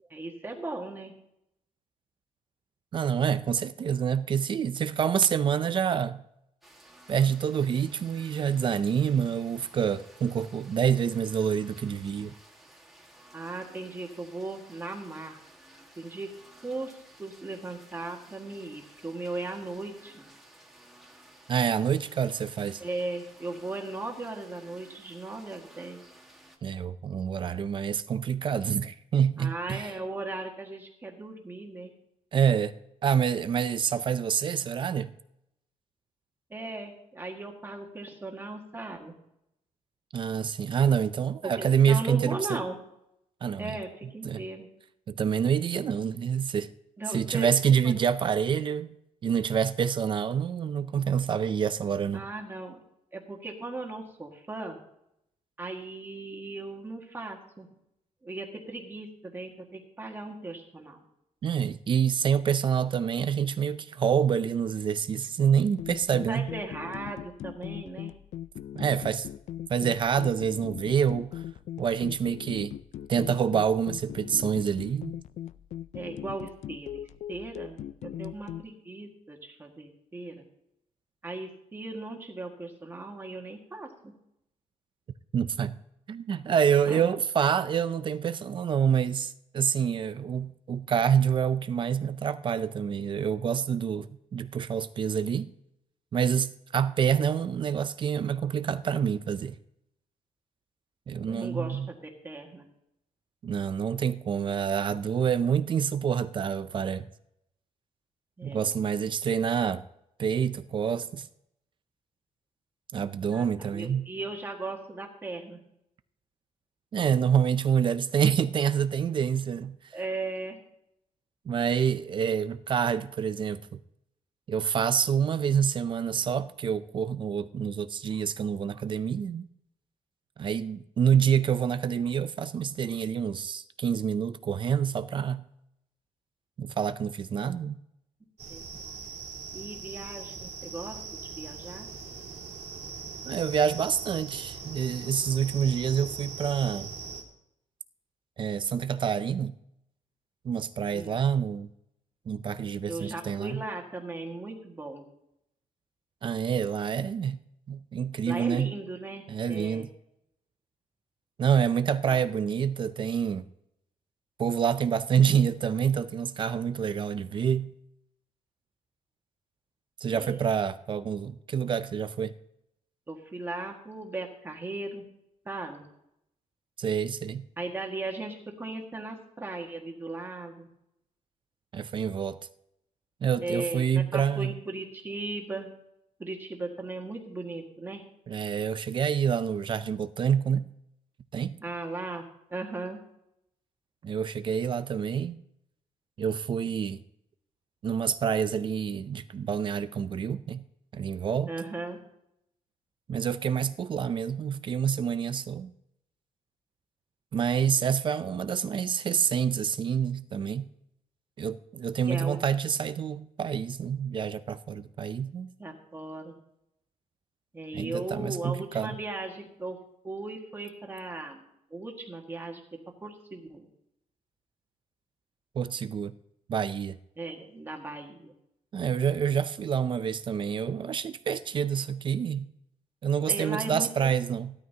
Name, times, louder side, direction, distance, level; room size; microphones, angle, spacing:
voice 1, 0.1-1.1 13.3-15.4 16.0-16.3 16.6-20.2 22.8-26.0 29.4-31.9 36.5-39.1 41.6-42.8 43.6-44.7 47.0-47.5 47.8-47.9 52.1-52.8 53.1-54.8 55.6-57.7 58.2-61.0 66.3-68.1 75.9-80.4 81.2-84.1 86.8-87.2 101.3-102.7 108.4-108.8 113.3-115.6 119.9-120.6 138.5-139.0 139.5-141.9 150.9-151.2 152.9-155.1 158.2-159.9 162.0-162.2 170.1-170.5 173.1-175.0 175.4-175.9 177.6-180.7 183.4-185.7 186.2-188.0 191.6-192.2 192.5-193.0 201.4-202.0 212.1-212.4 215.6-216.3 217.5-219.8 220.0-221.4 221.7-222.6 223.0-223.7 227.2-228.3 233.3-234.1, right 2 dB, 15° right, 1.7 m, -37 dB
voice 2, 2.9-6.2 7.1-12.3 21.5-22.8 26.6-29.9 32.3-32.8 33.0-35.1 40.1-42.6 43.4-43.7 44.2-44.4 45.1-46.7 47.1-48.9 49.2-52.2 61.4-66.5 68.7-69.3 69.7-71.4 71.8-72.7 73.1-75.1 85.3-85.8 86.1-95.5 96.1-99.6 101.1-101.9 103.4-107.1 108.4-109.8 110.2-111.3 112.9-114.1 116.9-119.8 121.5-123.8 124.5-129.5 130.4-135.4 136.6-137.8 143.3-146.9 148.4-149.5 150.4-151.7 152.3-153.6 156.2-157.4 157.7-158.7 159.3-159.9 161.4-163.5 164.4-167.7 170.0-172.3 176.8-177.5 181.7-182.4 183.2-184.6 188.3-190.7 191.3-191.5 194.0-195.4 196.2-197.0 197.8-200.6 200.9-201.5 203.1-205.7 207.3-210.6 211.4-215.5 217.7-219.0 225.6-226.1 226.5-227.0 228.7-232.4 233.0-234.5, right 7 dB, 40° right, 0.4 m, -27 dB
sound 1, 6.6-26.6, right 1 dB, ahead, 1.8 m, -55 dB
sound 2, 65.8-78.7, left 11 dB, 65° left, 0.4 m, -40 dB
sound 3, 138.4-147.2, right 5 dB, 60° right, 2.2 m, -41 dB
16.5 x 12.5 x 2.8 m
wide cardioid pair, 170°, 13 cm